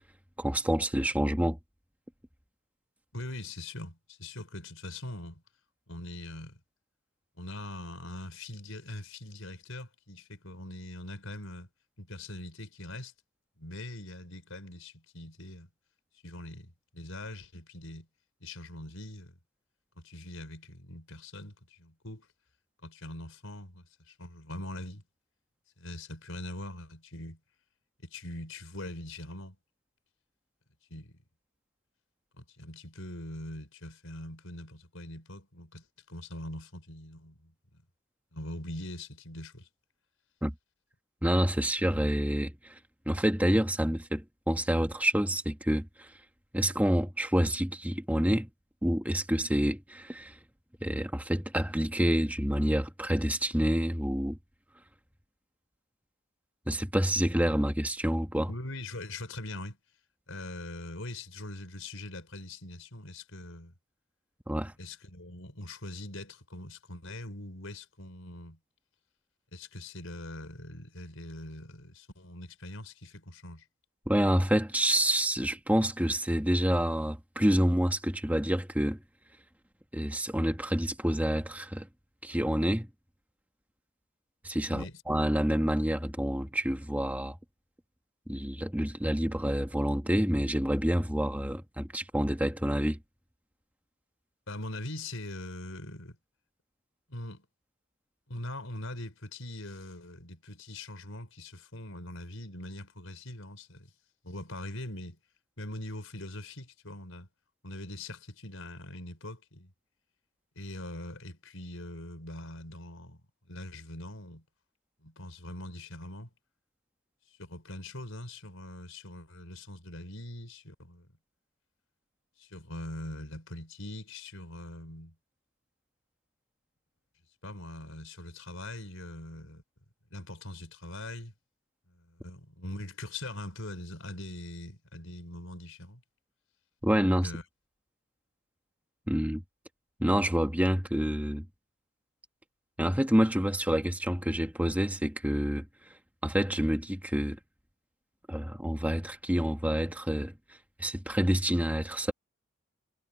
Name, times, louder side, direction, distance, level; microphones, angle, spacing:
voice 1, 0.4-1.6 40.4-40.5 41.2-42.8 43.0-46.1 46.5-48.5 48.8-50.4 50.8-54.4 56.7-58.5 64.5-64.7 74.1-79.0 79.9-81.9 82.2-82.9 84.4-87.4 88.3-93.0 136.8-137.3 139.1-139.4 140.0-141.4 142.8-145.7 146.2-147.4 148.3-150.3 150.8-152.1, equal, 5° right, 1.7 m, -28 dB
voice 2, 3.1-5.4 5.9-6.6 7.4-11.7 12.0-13.1 13.6-15.7 16.2-18.1 18.4-19.4 20.0-22.3 22.8-25.0 25.8-27.4 28.0-29.6 30.9-31.2 32.4-37.5 38.3-39.7 58.5-59.8 60.3-63.7 64.8-68.6 69.5-73.6 84.7-85.0 94.5-96.2 97.1-97.5 98.3-103.9 104.2-105.2 105.6-107.3 107.6-109.7 110.5-114.4 115.0-116.3 117.4-121.1 122.4-125.1 127.4-129.6 130.1-131.3 131.9-136.0 137.2-137.4, left 1 dB, 75° left, 4.9 m, -42 dB
head